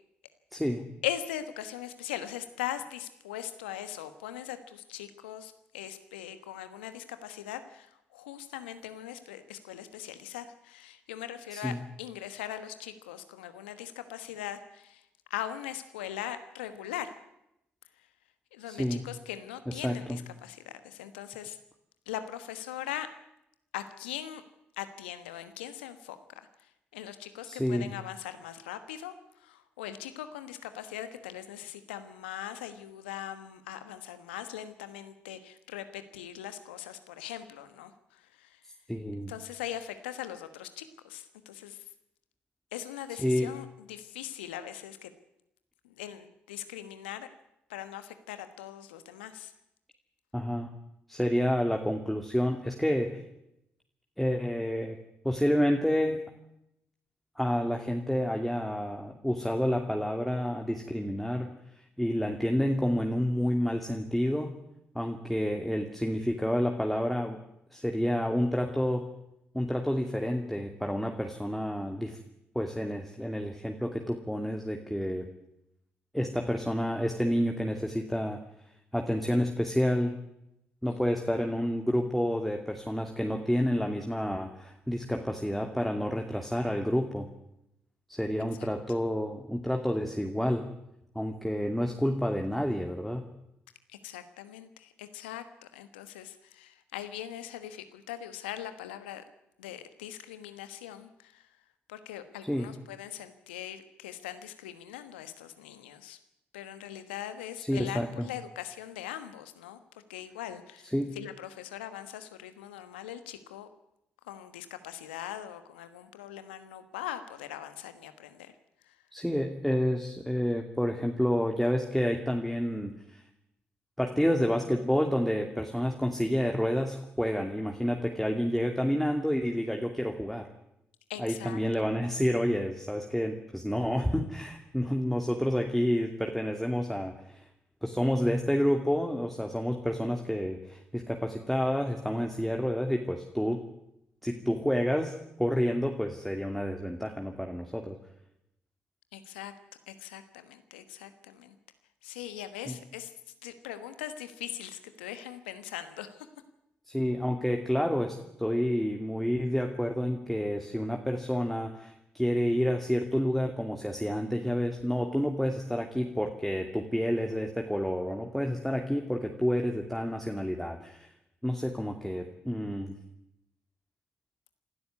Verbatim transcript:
Sí. Es de educación especial, o sea, estás dispuesto a eso, pones a tus chicos este, con alguna discapacidad justamente en una espe- escuela especializada. Yo me refiero a Sí, ingresar a los chicos con alguna discapacidad a una escuela regular, donde chicos sí, que no tienen exacto. discapacidades. Entonces, la profesora, ¿a quién atiende o en quién se enfoca? ¿En los chicos que pueden Sí, avanzar más rápido? ¿O el chico con discapacidad que tal vez necesita más ayuda, a avanzar más lentamente, repetir las cosas, por ejemplo, ¿no? sí, Entonces ahí afectas a los otros chicos. Entonces es una sí, decisión difícil a veces que en discriminar para no afectar a todos los demás. ajá. Sería la conclusión. Es que eh, posiblemente a la gente haya usado la palabra discriminar y la entienden como en un muy mal sentido, aunque el significado de la palabra sería un trato, un trato diferente para una persona, dif- pues en es- en el ejemplo que tú pones de que esta persona, este niño que necesita atención especial, no puede estar en un grupo de personas que no tienen la misma discapacidad para no retrasar al grupo. Sería un Exacto, trato, un trato desigual, aunque no es culpa de nadie, ¿verdad? exactamente, exacto. Entonces ahí viene esa dificultad de usar la palabra de discriminación porque algunos Sí, pueden sentir que están discriminando a estos niños, pero en realidad es sí, velar por la exacto. educación de ambos, ¿no? Porque igual, si la Sí, profesora avanza a su ritmo normal, el chico con discapacidad o con algún problema no va a poder avanzar ni aprender. sí, es, eh, por ejemplo, ya ves que hay también partidos de básquetbol donde personas con silla de ruedas juegan. Imagínate que alguien llega caminando y diga, yo quiero jugar. Ahí también le Exacto, van a decir, oye, ¿sabes qué? Pues no, no- nosotros aquí pertenecemos a, pues somos de este grupo, o sea, somos personas que discapacitadas, estamos en silla de ruedas y pues tú, si tú juegas corriendo, pues sería una desventaja, ¿no? Para nosotros. exacto, exactamente, exactamente. Sí, ya ves, es di- preguntas difíciles que te dejan pensando. Sí, aunque claro, estoy muy de acuerdo en que si una persona quiere ir a cierto lugar como se hacía antes, ya ves, no, tú no puedes estar aquí porque tu piel es de este color, o no puedes estar aquí porque tú eres de tal nacionalidad. No sé, como que mm,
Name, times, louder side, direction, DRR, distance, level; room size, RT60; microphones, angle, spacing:
voice 1, 0.5-0.9 11.5-11.8 18.7-19.0 19.7-20.2 27.5-27.9 38.9-39.3 43.2-43.5 50.3-50.7 51.1-53.2 54.2-55.0 55.2-56.2 57.4-61.5 62.0-64.5 64.9-67.4 67.7-69.1 69.5-72.2 72.5-75.3 76.1-78.4 78.9-80.2 80.8-87.3 88.1-90.7 91.1-93.2 102.5-102.7 107.6-108.3 110.9-111.1 119.1-123.2 124.0-130.5 131.2-137.4 137.8-143.6 144.2-148.0 152.7-152.8 156.9-171.1 171.4-172.9, equal, ahead, 2 dB, 2.6 m, -29 dB
voice 2, 1.0-17.1 18.0-18.1 18.5-21.6 22.1-23.1 23.7-24.4 24.8-26.2 26.6-38.6 39.3-41.9 42.7-45.1 45.8-47.3 47.7-49.5 80.9-81.1 88.6-88.7 93.9-99.2 99.6-101.5 101.9-106.2 106.5-109.8 110.1-113.7 114.3-118.5 118.8-119.0 131.1-132.0 149.1-149.5 149.9-151.6 152.0-153.1 153.4-156.3, left 11 dB, 85° left, 11 dB, 1.3 m, -41 dB
27.0 x 12.5 x 9.6 m, 0.83 s
hypercardioid pair, 40°, 6 cm